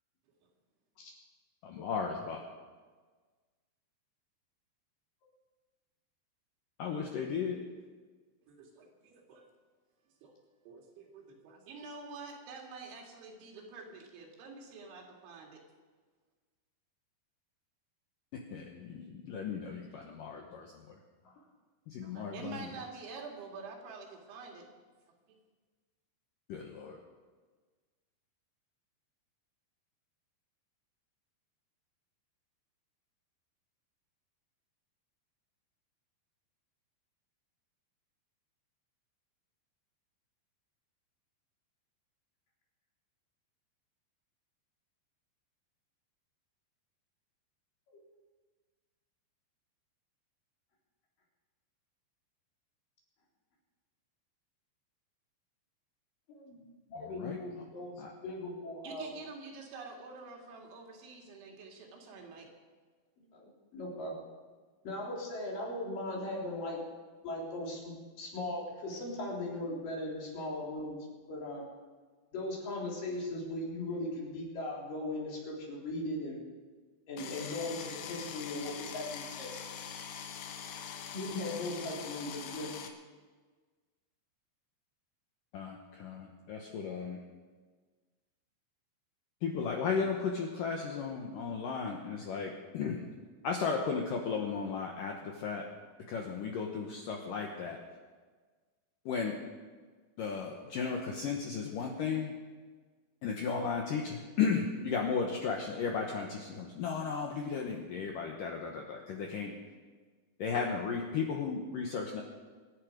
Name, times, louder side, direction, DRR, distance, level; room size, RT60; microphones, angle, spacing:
voice 1, 1.6-2.4 6.8-7.6 18.3-21.0 21.9-22.7 26.5-27.0 57.0-57.4 58.0-58.1 85.5-87.2 89.4-93.0 93.4-95.7 96.1-97.8 99.1-99.4 100.2-102.3 103.2-109.5 110.4-112.2, left 5 dB, 70° left, 1 dB, 2.1 m, -35 dB
voice 2, 8.5-9.5 10.2-10.3 10.7-15.6 22.0-24.6 25.3-25.4 58.8-62.5, right 4 dB, 75° right, 1 dB, 4.5 m, -47 dB
voice 3, 56.3-56.6 56.9-59.1 63.3-64.2 64.8-66.8 67.2-71.0 71.3-71.6 72.3-76.4 77.1-79.7 81.1-82.7, left 1 dB, 50° left, -3 dB, 4.9 m, -38 dB
sound 1, 77.2-82.9, left 8 dB, 90° left, 3.7 m, -43 dB
25.0 x 9.8 x 5.1 m, 1.4 s
omnidirectional pair, 5.4 m